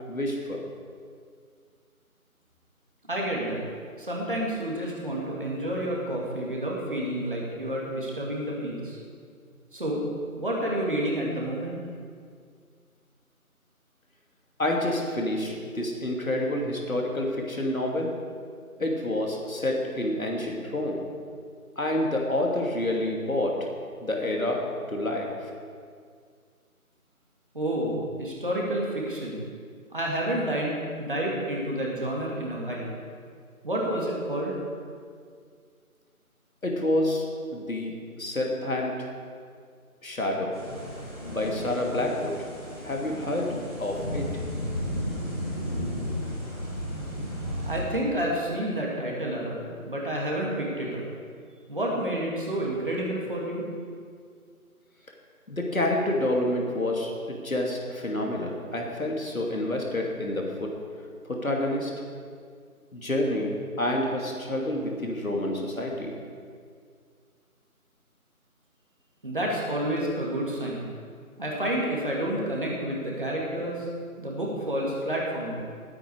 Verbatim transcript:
whisper. I get that. Sometimes you just want to enjoy your coffee without feeling like you are disturbing the peace. So, what are you reading at the moment? I just finished this incredible historical fiction novel. It was set in ancient Rome, and the author really brought the era to life. Oh, historical fiction. I haven't dived, dived into that genre in a while. What was it called? It was The Serpent Shadow by Sarah Blackwood. Have you heard of it? I think I've seen that title around, but I haven't picked it up. What made it so incredible for you? The character development was just phenomenal. I felt so invested in the pro- protagonist journey and her struggle within Roman society. That's always a good sign. I find if I don't connect with the characters, the book falls flat for me.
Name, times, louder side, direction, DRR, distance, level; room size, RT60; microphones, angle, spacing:
voice 1, 0.1-0.6 14.6-18.1 18.8-21.0 21.8-23.6 24.0-24.6 24.9-25.3 36.6-37.2 37.5-37.9 38.2-39.1 40.0-40.5 41.3-42.4 42.8-43.5 43.8-44.2 55.5-60.7 61.2-61.9 62.9-63.5 63.8-66.1, left 1 dB, 65° left, 0 dB, 2.8 m, -28 dB
voice 2, 3.1-3.6 4.0-9.0 9.7-10.0 10.4-11.8 27.5-29.4 29.9-32.9 33.6-34.5 47.7-51.0 51.7-53.7 69.2-70.9 71.4-73.9 74.2-75.6, right 1 dB, 35° right, -3 dB, 2.4 m, -29 dB
sound 1, 40.5-47.8, equal, 25° left, 3.2 m, -33 dB
20.0 x 9.1 x 4.8 m, 2.1 s
figure-of-eight pair, 175°, 44 cm